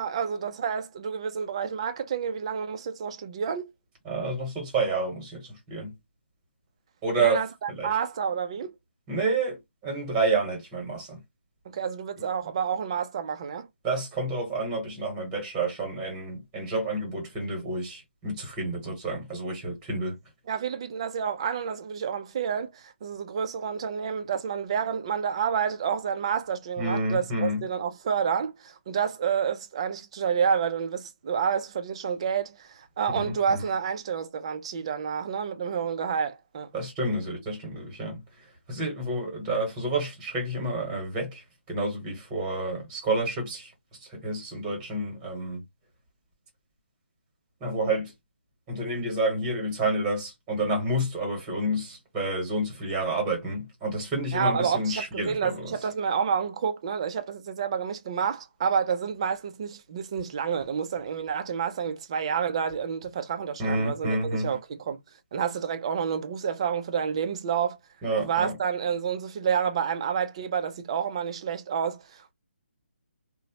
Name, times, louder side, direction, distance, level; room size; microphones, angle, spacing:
voice 1, 0.0-3.7 7.2-8.7 11.7-13.7 20.5-36.7 54.3-65.0 65.3-67.8 68.2-72.3, right 7 dB, 30° right, 0.3 m, -29 dB
voice 2, 4.0-5.9 7.0-7.4 7.7-7.9 9.1-11.2 13.8-20.1 26.8-27.6 33.1-33.6 36.7-38.2 38.7-41.4 41.7-43.7 44.1-45.6 47.6-48.1 48.7-55.7 63.6-64.5 68.0-68.6, right 2 dB, 15° right, 1.0 m, -29 dB
2.9 x 2.0 x 2.8 m
hypercardioid pair, 165°, 6 cm